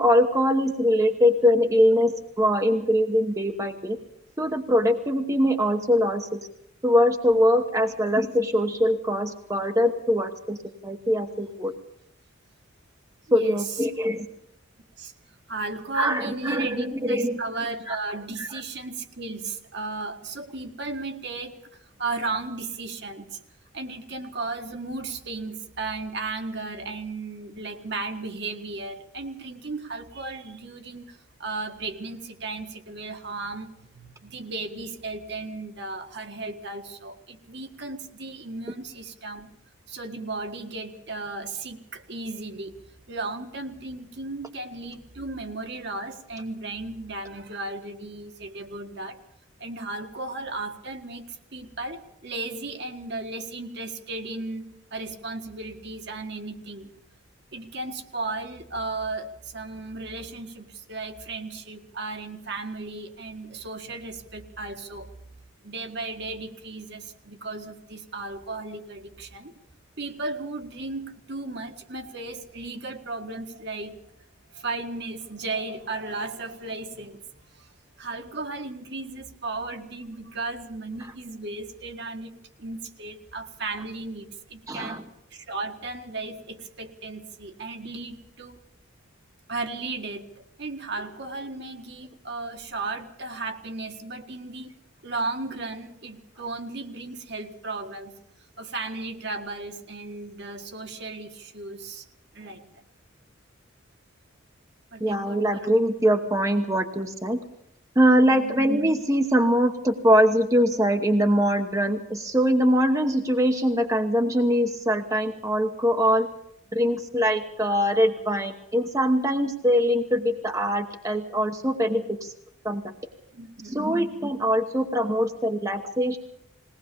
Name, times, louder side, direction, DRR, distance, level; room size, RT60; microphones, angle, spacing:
voice 1, 0.0-4.0 4.4-6.4 6.8-10.6 10.8-11.7 13.3-14.3 15.9-17.4 17.9-18.0 18.4-18.5 84.7-85.0 105.0-107.4 107.9-116.3 116.7-122.3 122.6-122.9 123.6-126.2, equal, 15° right, 5 dB, 1.0 m, -22 dB
voice 2, 13.3-13.8 15.0-15.1 15.5-23.4 23.7-39.5 39.9-42.8 43.1-49.2 49.6-56.9 57.5-65.1 65.6-69.5 70.0-74.0 74.5-77.2 77.5-77.7 78.0-82.3 82.6-85.0 85.3-88.6 89.5-94.7 95.0-98.2 98.6-102.1 102.3-102.8 104.9-105.7 108.2-108.6 123.3-123.9 125.8-126.0, right 3 dB, 55° right, 5 dB, 1.8 m, -35 dB
21.0 x 18.5 x 7.0 m, 0.78 s
head